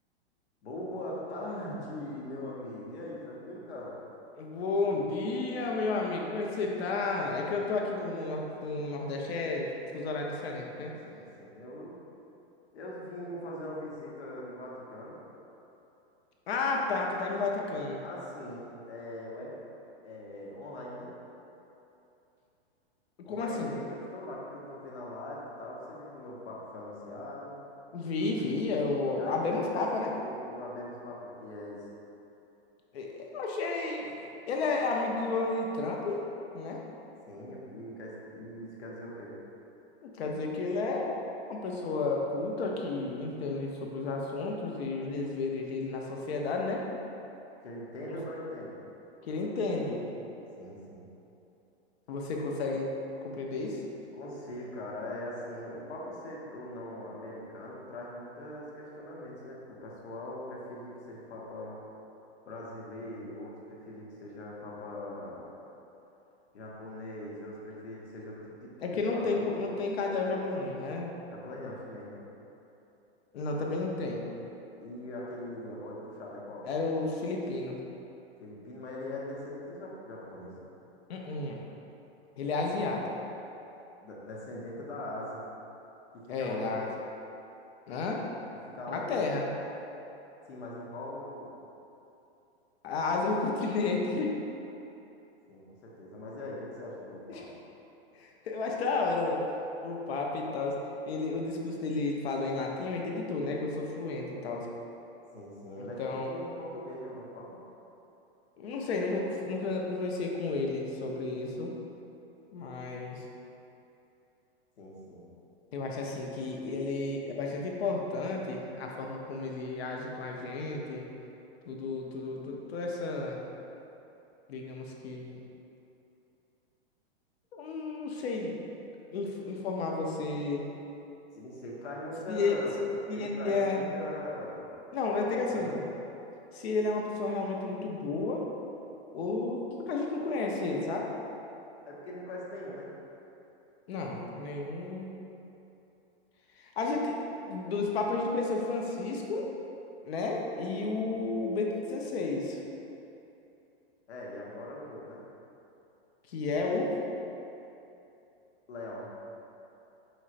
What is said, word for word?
Boa tarde, meu amigo. E aí, tranquilo, cara? Bom dia, meu amigo. Como é que você tá? É que eu tô aqui no, no, no Nordeste, é fuso horário diferente, né? Sim, sim. Eu, eu vim fazer uma visita no Vaticano. Ah, tá, tu tá no Vaticano. Assim, é, web, é, online, né? Como assim? Eu, eu estou lá, porque eu estou vendo a live e tal. Você viu que o novo Papa foi anunciado? Vi, vi, E eu aí, abemos papa, né? o, o Abemos Papa, e é esse. Eu achei. Ele é amigo do Donald Trump, né? Sim, e quer- e isso quer dizer o quê? Quer dizer que ele é uma pessoa culta que entende sobre os assuntos e os deveres dele na sociedade, né? Que ele entende ou não entende? Que ele entende. Sim, sim. Você consegue compreender isso? Consigo, cara. É assim, o Papa ser ou não americano traz muitos questionamentos, né? Tipo, o pessoal preferia que seja Papa brasileiro, outros preferem que seja Papa japonês, outros preferem que seja outro tipo É que de não tem, Papa. não tem cardeal japonês, né? Japonês não, chinês, né? Não, também não tem. E aquele olho puxado é qual? É o filipino. Filipino, mas ele é descendente ja- japonês. Uh-uh. Ele é asiático. Da- Descendente da Ásia. E fica É, da onde? Ásia. Hã? E fica Na onde? Terra. Sim, mas em qual? A Ásia é o continente. Sim, com certeza. Mas e aí, o que que você acha do Papa? Eu acho da hora o papo e tal. Ele, o discurso dele fala em latim, eu entendi tudo, né? Que eu sou fluente e tal. Sim, sim. Ele é fluente Então, em português, né, o Papa? não sei, nunca, nunca conversei com ele sobre isso, mas Sim, sim. eu acho assim que ele é bastante importante a forma como ele age com a gente, tudo, tudo, tudo, toda essa, digamos que, eu não sei inf- informar você Sim, sim. Ele traz se ele, muita. se Ele ele traz é, muita. não, eu digo assim, se ele é uma pessoa realmente muito boa ou que a gente não conhece ele, sabe? É porque não conhece nenhum, né? Não, nenhum. A gente, dos papas, a gente conheceu o Francisco, né? E o Bento dezesseis, É, e agora o, né? que é o. Leão.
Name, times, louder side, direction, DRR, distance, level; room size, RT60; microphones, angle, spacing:
voice 1, 0.6-4.0 11.1-12.0 12.7-15.2 18.0-19.6 19.9-21.1 23.2-27.6 29.2-31.8 37.3-39.3 47.6-48.7 50.6-51.1 54.1-61.8 62.5-65.5 66.5-69.4 71.3-72.2 74.8-76.7 78.4-80.6 84.0-85.4 86.1-86.8 88.7-89.1 90.5-91.5 95.5-97.4 105.3-107.6 114.8-115.2 131.3-132.8 133.1-134.7 135.1-135.8 141.9-142.9 154.1-155.2 158.7-159.1, left 1 dB, 85° left, -4 dB, 1.0 m, -41 dB
voice 2, 4.4-10.9 16.5-18.0 23.3-23.7 27.9-30.1 32.9-34.1 34.5-36.2 36.5-36.8 40.0-41.1 41.5-46.8 49.3-50.0 52.1-52.9 53.2-53.8 68.8-71.1 73.3-74.3 76.6-77.8 81.1-81.6 82.4-83.1 86.3-86.9 87.9-88.2 88.9-89.5 92.8-94.3 97.3-97.4 98.1-99.5 99.8-100.8 101.1-104.7 106.0-106.4 108.6-111.7 112.5-113.2 115.7-121.1 121.7-123.4 124.5-125.4 127.5-128.5 129.1-130.6 132.3-132.6 133.1-133.9 134.9-135.9 136.5-138.4 139.1-141.1 143.9-145.1 146.6-147.2 147.5-149.5 150.0-152.6 156.3-156.9, left 3 dB, 70° left, 0 dB, 0.7 m, -32 dB
5.2 x 3.1 x 2.5 m, 2.9 s
hypercardioid pair, 145°, 32 cm